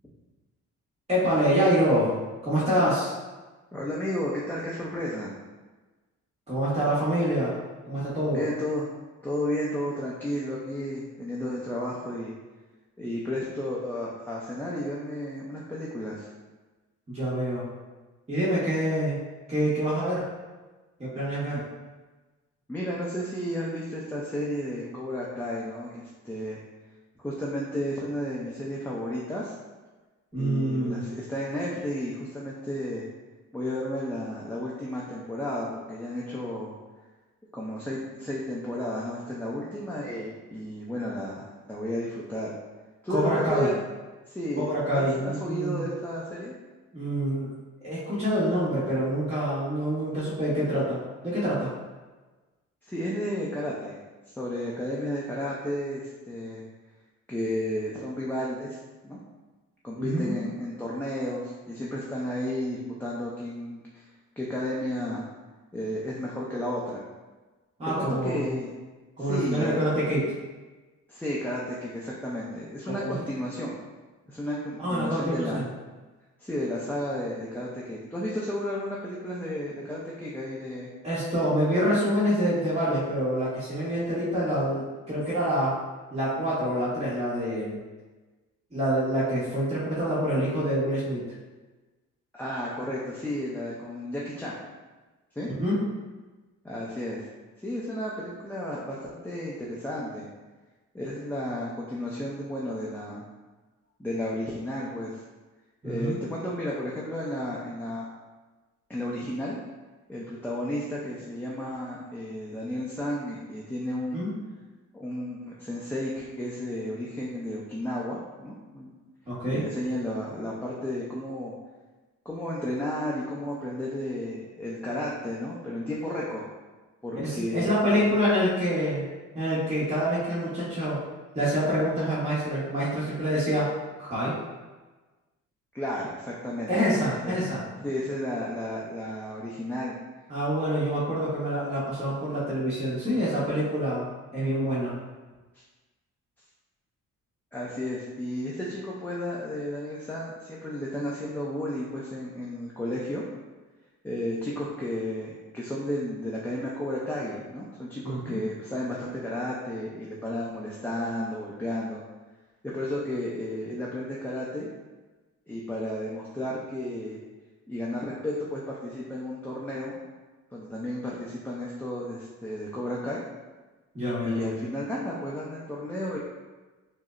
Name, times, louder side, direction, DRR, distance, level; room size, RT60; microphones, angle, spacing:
voice 1, 1.1-2.1 2.4-3.1 6.5-7.5 7.9-8.4 17.1-17.6 18.3-19.2 19.5-20.2 21.0-21.6 30.3-31.1 43.1-43.7 44.6-45.9 46.9-47.5 47.8-51.7 60.0-60.3 67.8-68.5 69.2-70.2 72.9-73.1 74.8-75.7 81.0-85.8 86.1-87.8 88.7-91.2 95.6-95.8 105.8-106.2 114.1-114.3 119.3-119.6 127.1-129.1 129.3-131.0 131.3-133.7 134.0-134.3 136.7-137.6 140.3-144.0 144.3-144.9 158.0-158.4 173.9-174.4, equal, 20° right, -9 dB, 1.1 m, -26 dB
voice 2, 3.7-5.4 8.3-8.9 9.2-12.3 13.0-16.3 22.7-26.6 27.2-29.6 30.3-33.1 33.5-36.8 37.5-42.5 43.0-43.8 44.3-46.6 52.9-54.0 54.4-56.6 57.3-58.8 59.0-59.2 59.8-64.0 64.4-65.2 65.7-67.0 67.9-68.7 69.2-69.8 71.1-73.8 74.3-75.6 76.4-80.9 92.3-94.6 95.4-95.5 96.6-97.3 97.6-100.3 100.9-103.2 104.0-105.2 105.8-108.1 108.9-109.6 110.1-114.3 114.9-118.9 119.5-121.6 122.3-126.5 127.0-128.1 135.7-136.7 137.0-137.4 137.8-139.9 147.5-153.2 154.0-162.0 162.7-164.7 165.5-167.2 167.7-169.9 170.5-173.2 174.2-176.2, left 1 dB, 5° left, -6 dB, 0.5 m, -33 dB
4.7 x 2.0 x 2.5 m, 1.2 s
cardioid pair, 90°, 30 cm